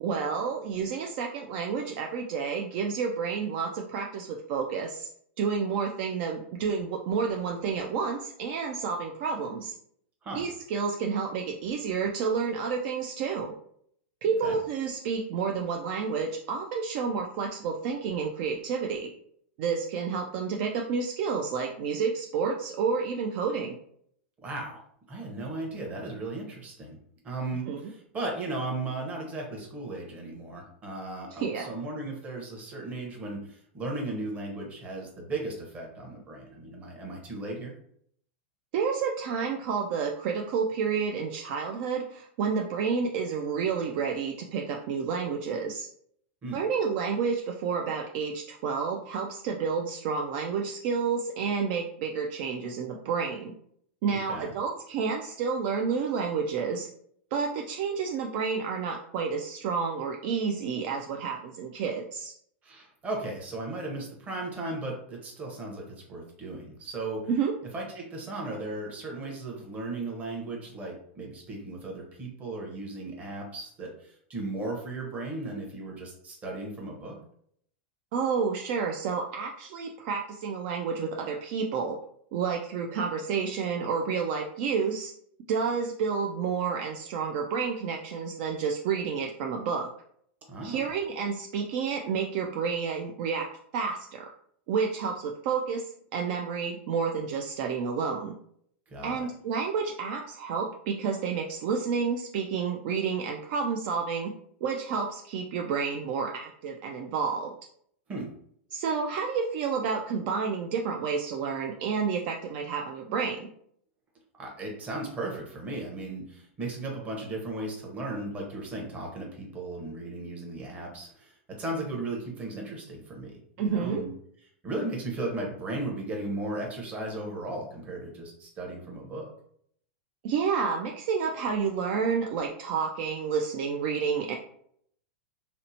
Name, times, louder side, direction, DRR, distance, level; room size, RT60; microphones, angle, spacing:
voice 1, 0.0-5.1 5.4-9.7 10.3-13.5 14.2-19.1 19.6-23.8 27.7-27.8 31.3-31.7 38.7-45.9 46.5-53.5 54.0-56.9 57.3-62.3 67.3-67.5 78.1-82.0 82.3-85.1 85.5-89.9 90.6-93.5 93.7-94.3 94.7-98.3 99.0-104.3 104.6-107.5 108.7-113.5 123.6-124.0 130.2-134.3, right 5 dB, 50° right, 2 dB, 0.3 m, -30 dB
voice 2, 24.4-24.8 25.1-27.0 27.2-37.7 46.4-46.6 54.1-54.5 62.6-67.2 67.7-77.2 90.5-90.9 98.9-99.3 108.1-108.3 114.4-124.1 124.6-129.3, right 2 dB, 20° right, -1 dB, 0.8 m, -36 dB
2.8 x 2.1 x 2.7 m, 0.66 s
supercardioid pair, 135°, 7 cm